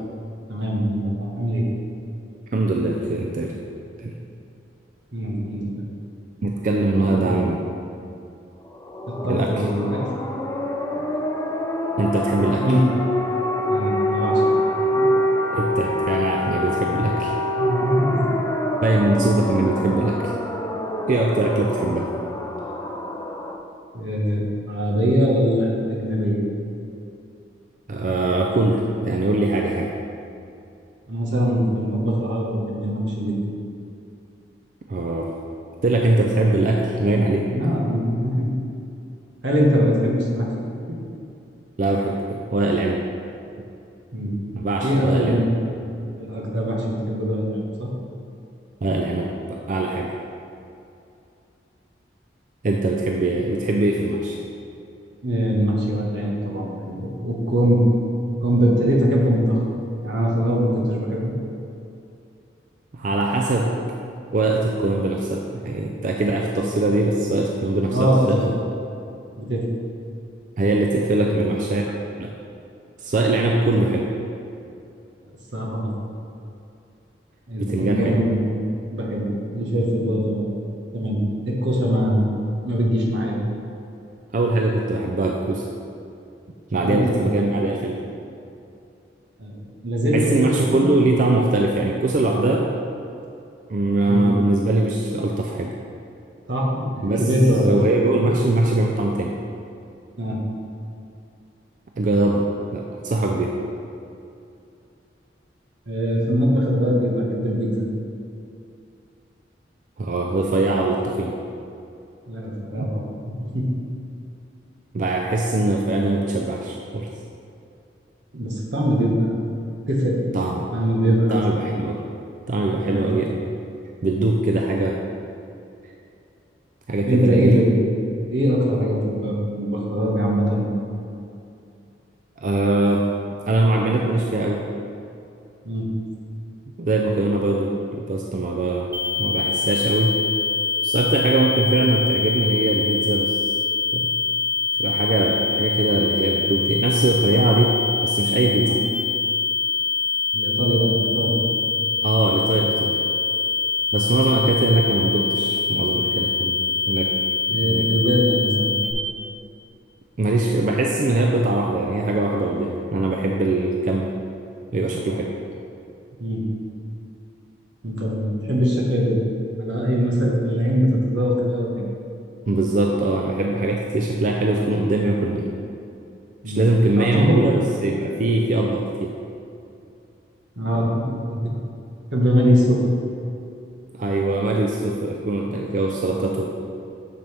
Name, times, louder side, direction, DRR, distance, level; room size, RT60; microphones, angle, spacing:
voice 1, 0.5-1.6 5.1-5.8 7.0-7.3 9.2-10.0 10.9-11.0 12.6-12.8 13.7-14.5 15.0-15.1 17.6-18.3 23.9-26.4 31.1-33.5 37.5-38.5 39.4-40.4 44.1-44.3 44.8-45.5 46.2-47.9 55.2-57.8 58.4-59.6 60.0-61.3 67.9-68.4 69.4-69.6 71.1-71.4 73.6-73.9 75.5-75.9 77.5-78.4 78.9-80.5 80.9-81.2 81.4-82.3 82.6-83.4 86.7-87.3 89.4-89.5 89.8-90.9 94.1-94.2 96.5-97.8 98.3-98.4 100.2-100.4 105.9-107.8 112.3-113.0 113.5-113.6 118.3-119.3 119.9-120.1 120.7-121.3 122.9-123.0 127.0-127.7 128.3-130.7 135.6-135.8 148.6-148.7 150.3-151.3 157.5-158.7 166.2-166.4 167.8-169.2 169.6-171.8 176.4-176.6 177.0-177.4 180.6-181.2 182.1-182.8, equal, 80° right, -3 dB, 1.4 m, -22 dB
voice 2, 2.5-3.5 4.0-4.2 6.4-7.6 9.3-9.7 12.0-12.6 15.5-17.3 18.8-20.3 21.1-22.1 27.9-29.9 34.9-35.3 35.8-37.5 41.8-43.0 44.5-45.4 48.8-50.1 52.6-54.4 62.9-63.7 64.3-68.5 70.6-71.9 72.2-72.3 73.0-74.1 77.6-78.1 84.3-85.7 86.7-88.0 90.1-92.7 93.7-95.7 97.0-97.2 97.6-99.3 102.0-102.5 102.7-103.5 110.0-111.4 112.8-112.9 114.9-117.1 120.3-120.7 121.3-122.0 122.5-123.4 124.0-125.0 126.9-127.6 132.4-133.0 133.5-134.6 136.8-138.9 139.2-140.2 140.8-143.6 143.9-144.1 144.8-147.7 148.0-148.8 152.0-153.0 153.9-156.5 156.9-157.1 157.5-157.9 160.2-164.1 164.7-165.3 172.5-175.5 176.5-179.1 183.9-186.4, right 2 dB, 45° right, 0 dB, 0.4 m, -22 dB
sound 1, 8.8-23.6, left 1 dB, 15° left, 0.4 m, -25 dB
sound 2, 138.9-158.9, left 5 dB, 15° right, 0.8 m, -23 dB
6.9 x 6.7 x 3.4 m, 2.6 s
head